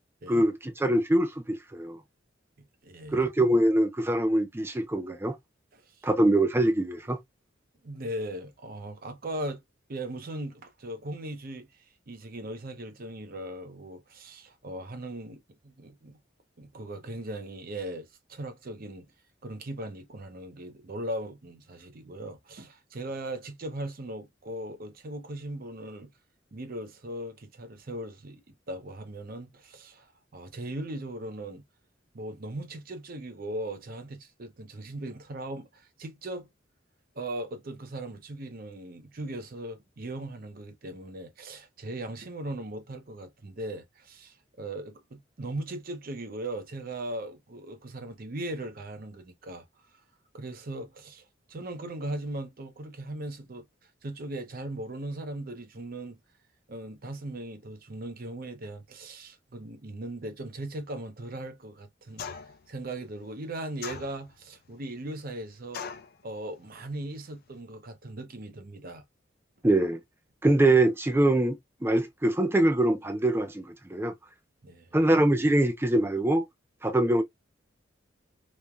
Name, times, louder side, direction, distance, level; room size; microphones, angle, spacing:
voice 1, 0.3-2.0 3.1-5.4 6.0-7.2 69.6-70.0 70.4-74.1 74.9-76.5 76.8-77.2, right 1 dB, 15° right, 0.5 m, -24 dB
voice 2, 2.6-3.3 5.7-6.1 7.8-9.6 9.9-11.7 12.1-16.2 16.6-19.1 19.4-26.1 26.5-31.6 32.1-36.5 37.1-49.6 50.3-53.7 54.0-56.2 56.7-62.3 62.7-65.9 66.2-69.0 74.6-75.0, right 1 dB, 50° right, 0.7 m, -38 dB
sound 1, 62.2-62.7 63.8-64.5 65.7-66.1, left 6 dB, 50° left, 0.4 m, -39 dB
3.1 x 2.2 x 2.3 m
head